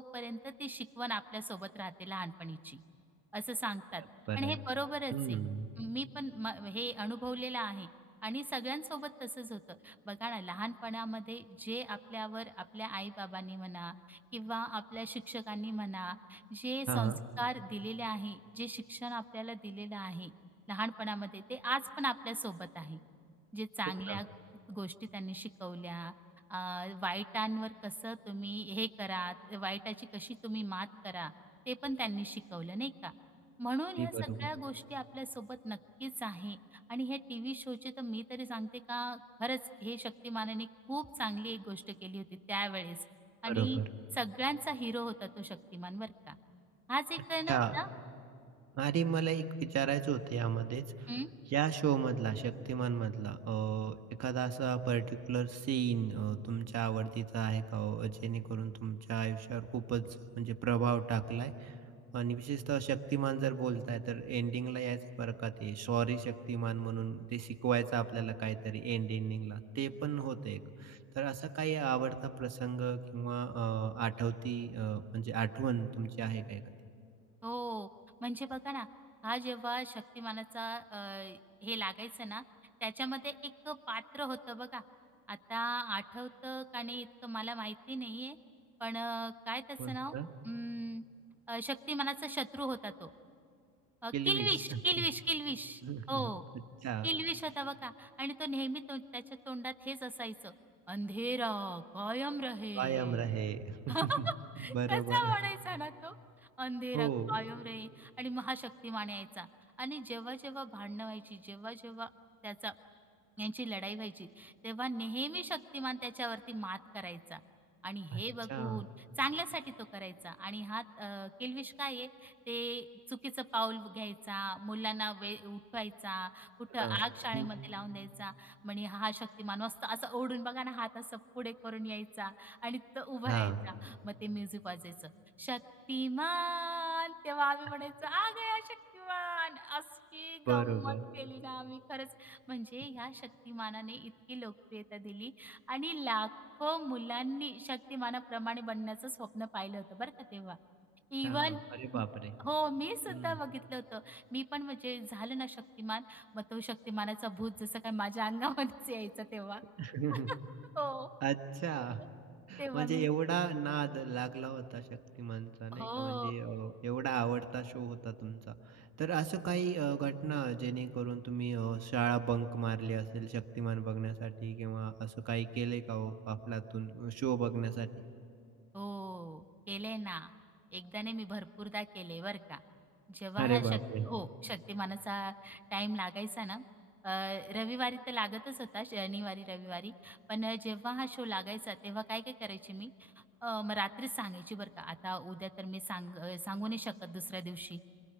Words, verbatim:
तोपर्यंत ती शिकवण आपल्यासोबत राहते लहानपणीची, असं सांगतात. पण हे बरोबर. बरोबरच आहे. हं. मी पण म हे अनुभवलेलं आहे आणि सगळ्यांसोबत तसंच होतं. बघा ना, लहानपणामध्ये जे आपल्यावर आपल्या आई-बाबांनी म्हणा किंवा आपल्या शिक्षकांनी म्हणा, जे हां, हां. संस्कार दिलेले आहे, जे शिक्षण आपल्याला दिलेलं आहे लहानपणामध्ये, ते आज पण आपल्यासोबत आहे. जे चांगल्या गोष्टी त्यांनी शिकवल्या, अ, वाईटांवर कसं तुम्ही हे करा, वाईटाची कशी तुम्ही मात करा, ते पण त्यांनी शिकवलं नाही का? म्हणून अगदी ह्या सगळ्या बरोबर. गोष्टी आपल्यासोबत नक्कीच आहे आणि हे टीव्ही शोचे तर मी तरी सांगते का खरंच हे शक्तिमानाने खूप चांगली एक गोष्ट केली होती त्यावेळेस आणि बरोबर. सगळ्यांचा हिरो होता तो शक्तिमान बरं का. हाच एक अच्छा. नव्हता. आणि मला एक विचारायचं होतं यामध्येच, हं, या शोमधला शक्तिमानमधला अ, एखादा असा पर्टिक्युलर सीन अ, तुमच्या आवडतीचा आहे का हो? जेणेकरून तुमच्या आयुष्यावर खूपच म्हणजे प्रभाव टाकलाय? आणि विशेषतः शक्तिमान जर बोलताय तर एंडिंगला यायचं बरं का ते सॉरी शक्तिमान म्हणून ते शिकवायचं आपल्याला काहीतरी एंड एंडिंगला ते पण होतं एक. तर असा काही आवडता प्रसंग किंवा अ, आठवती अ, म्हणजे आठवण तुमची आहे का एखादी? हो. म्हणजे बघा ना, हा जेव्हा शक्तिमानाचा अ, हे लागायचं ना, त्याच्यामध्ये एक पात्र होतं बघा. आता आठवतं का नाही इतकं मला माहिती नाहीये. पण अ, काय त्याचं नाव? कोणतं? अं, अ, शक्तिमानाचा शत्रू होता तो. अ, किल्विश. किल्विश, किल्विश, किल्विश. हं, हं. हो. अच्छा. किल्विश होता बघा आणि तो नेहमी तो त्याच्या तोंडात हेच असायचं, "अंधेरा कायम कायम रहे." रहे. कसा बरोबर. म्हणायचा ना तो, "अंधेरा हो. कायम रहे" आणि मग हा शक्तिमान यायचा आणि जेव्हा-जेव्हा भांडणं व्हायची, जेव्हा-जेव्हा त्याचा यांची लढाई व्हायची, तेव्हा नेहमी शक्तिमान त्याच्यावरती मात करायचा आणि हे अच्छा. बघून चांगल्यासाठी तो करायचा आणि हा अ, किल्विश काय आहे, ते चुकीचं पाऊल घ्यायचा, मुलांना वे उठवायचा, कुठं हां. आग हं. शाळेमध्ये लावून द्यायचा. म्हणे हा शक्तिमान मस्त असा ओढून बघा ना, हात असं पुढे करून यायचा आणि तो उभा राहायचा. हां. मग ते म्युझिक वाजायचं. शक्तिमान तेव्हा आम्ही म्हणायचो, "आ गया शक्तिमान!" अशी गंमत बरोबर. केली ना आम्ही खरंच. म्हणजे ह्या शक्तिमानाने इतकी लोकप्रियता दिली आणि लाखो मुलांनी शक्तिमानाप्रमाणे बनण्याचं स्वप्न पाहिलं होतं बरं का तेव्हा. इव्हन हां. अरे बापरे! हो, मी सुद्धा हं. बघितलं होतं. मी पण म्हणजे झालं ना शक्तिमान, मग तो शक्तिमानाचा भूत जसं काय माझ्या अंगामध्येच यायचा तेव्हा. हो. अच्छा. तेव्हा म्हणजे मी एवढा नाद लागला होता शक्तिमानचा नाही का, हो. म्हणजे अ, एवढा आवडता शो होता तुमचा. तर असं काही अ, घटना जेणेकरून तुम्ही अ, शाळा बंक मारली असेल शक्तिमान बघण्यासाठी किंवा असं काही केलंय का हो अफलातून शो बघण्यासाठी? हो, केलंय ना. एकदा नाही मी भरपूरदा केले बरं का. जेव्हा अरे हा शक् बापरे! हो, शक्तिमानाचा टाईम लागायचा ना, अ, रविवारी तर लागतच होता, शनिवारी, रविवारी. पण अ, जेव्हा हा शो लागायचा तेव्हा काय-काय करायची मी, अ, मग रात्रीच सांगायची बरं का, आता उद्या तर मी सांग अ, सांगू नाही शकत दुसऱ्या दिवशी.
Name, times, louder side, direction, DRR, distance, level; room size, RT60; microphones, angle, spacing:
voice 1, 0.0-2.8 3.3-4.0 4.4-5.4 5.8-7.9 8.2-20.3 20.7-23.0 23.5-24.3 24.7-26.1 26.5-31.3 31.7-33.1 33.6-43.0 43.4-43.8 44.1-46.4 46.9-47.9 51.1-51.3 77.4-77.9 78.2-78.9 79.2-82.4 82.8-84.8 85.3-88.4 88.8-90.1 90.4-91.0 91.5-93.1 94.0-95.8 96.1-96.4 97.0-100.5 100.9-103.4 103.9-106.1 106.6-109.5 109.8-112.1 112.4-112.7 113.4-117.4 117.8-118.9 119.2-134.9 135.4-135.6 135.9-138.7 138.9-139.8 140.1-146.3 146.6-150.6 151.1-151.6 151.9-152.0 152.4-159.6 160.7-161.1 162.6-163.1 165.7-166.7 178.7-179.4 179.7-180.3 180.7-182.6 183.1-183.8 184.1-186.6 187.0-193.1 193.4-197.8, right 2 dB, 5° right, 10 dB, 1.1 m, -39 dB
voice 2, 5.1-5.7 16.9-17.2 24.1-24.2 34.0-34.5 43.5-43.8 47.5-47.7 48.7-51.1 51.5-61.8 62.1-76.6 89.8-90.3 94.1-94.5 95.8-96.4 96.8-97.1 102.7-104.3 104.6-105.3 106.9-107.3 118.1-118.2 118.5-118.8 126.8-127.0 127.3-127.5 133.2-133.6 140.5-141.0 151.2-152.3 153.1-153.3 159.8-160.3 161.2-162.0 162.5-177.9 183.4-184.0, right 8 dB, 35° right, 9 dB, 1.5 m, -34 dB
26.5 x 22.5 x 9.9 m, 2.4 s
hypercardioid pair, 80°, 43 cm